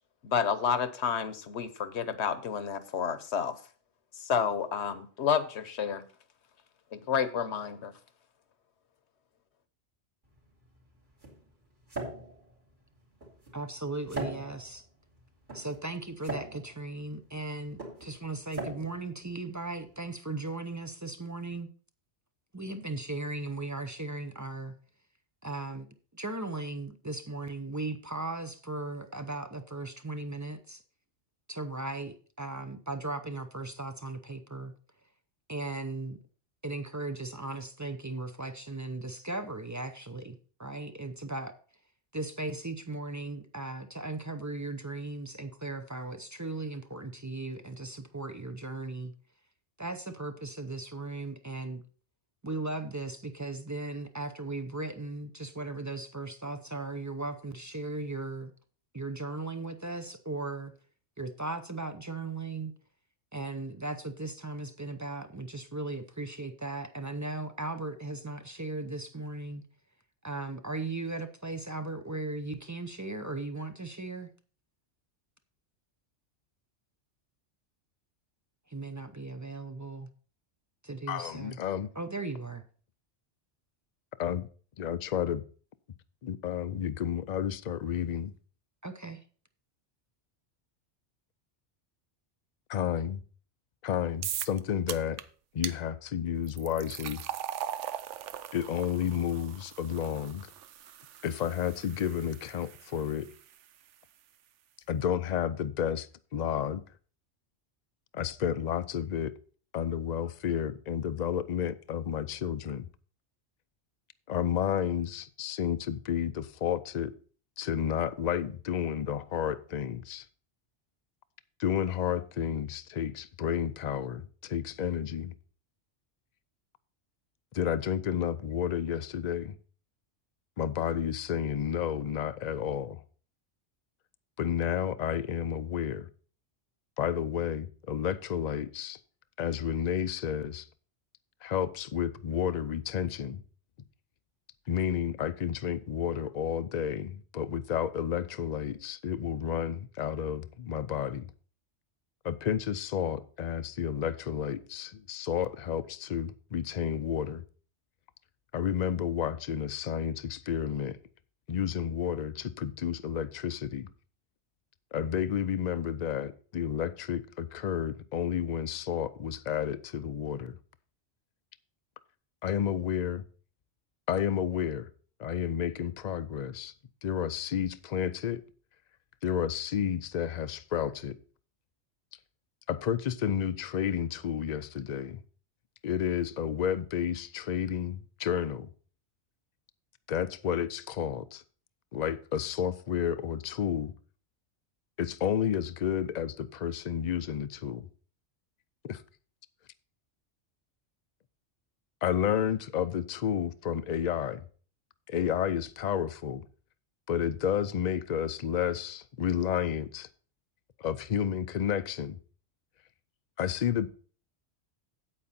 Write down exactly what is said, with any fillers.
But a lot of times we forget about doing that for ourselves. So, um, loved your share. A great reminder. Absolutely, yes. So thank you for that, Katrine. And just want to say good morning to you, Bite. Thanks for joining us this morning. We have been sharing and we are sharing our um, journaling this morning. We paused for about the first twenty minutes to write um, by dropping our first thoughts onto paper. And it encourages honest thinking, reflection, and discovery, actually, right? It's about this space each morning uh, to uncover your dreams and clarify what's truly important to you and to support your journey. That's the purpose of this room. And we love this because then after we've written just whatever those first thoughts are, you're welcome to share your your journaling with us or your thoughts about journaling. And that's what this time has been about. We just really appreciate that. And I know Albert has not shared this morning. Um, are you at a place, Albert, where you can share or you want to share? He may not be available to do Um, so. um, Oh, there you are. I'll, yeah, I'll try to, um, yeah, good, mo- I'll just start reading. Okay. Time, time, something that you have to use wisely. It only moves along. If I had to give an account for it, I don't have the best log. I spent lots of it on the welfare and development of my children. Our minds seem to be defaulted to not like doing the hard things. Doing hard things takes brain power, takes energy. Did I drink enough water yesterday? My body is saying no, not at all. But now I am aware. By the way, electrolytes, as Renee says, helps with water retention, meaning I can drink water all day, but without electrolytes, it will run out of my body. A pinch of salt adds the electrolytes. Salt helps to retain water. I remember watching a science experiment using water to produce electricity. I vaguely remember that the electric occurred only when salt was added to the water. I am aware, I am aware, I am making progress. There are seeds planted, there are seeds that have sprouted. I purchased a new trading tool yesterday. It is a web-based trading journal. That's what it's called, like a software or tool. It's only as good as the person using the tool. I learned of the tool from A I. A I is powerful, but it does make us less reliant of human connection. I see the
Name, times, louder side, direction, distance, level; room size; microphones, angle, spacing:
voice 1, 0.2-3.6 4.2-6.0 6.9-7.9, left 7 dB, 70° left, 1.2 m, -30 dB
sound 1, 10.2-20.1, right 2 dB, 40° right, 3.1 m, -42 dB
voice 2, 13.5-14.9 15.5-21.7 22.5-24.7 25.4-30.8 31.5-34.7 35.5-36.2 36.6-41.6 42.1-49.1 49.8-51.8 52.4-58.5 58.9-60.7 61.2-62.7 63.3-69.6 70.2-74.3 78.7-80.1 80.8-81.6 81.9-82.6 88.8-89.2, right 2 dB, 20° right, 0.5 m, -37 dB
voice 3, 81.1-81.9 84.2-84.5 84.8-85.4 86.2-88.3 92.7-93.2 93.8-95.2 95.5-97.2 98.5-100.5 101.2-103.3 104.9-106.8 108.1-109.3 109.7-112.9 114.3-117.1 117.6-120.2 121.6-125.3 127.5-129.6 130.6-133.0 134.4-136.1 137.0-139.0 139.4-140.7 141.4-143.4 144.7-151.3 152.2-157.4 158.5-161.0 161.5-163.9 164.9-170.6 172.4-173.2 174.1-174.9 175.2-176.7 177.0-178.4 179.2-181.2 182.7-185.2 185.8-188.7 190.1-191.4 191.9-193.9 195.0-197.9 198.8-199.0 202.0-204.4 205.1-206.4 207.1-210.1 210.8-212.2 213.4-213.9, left 9 dB, 50° left, 0.6 m, -31 dB
sound 2, 94.2-94.6 94.9-95.2 95.6-95.8 96.4-103.6, right 10 dB, 85° right, 1.0 m, -40 dB
8.8 x 8.4 x 4.2 m
omnidirectional pair, 1.2 m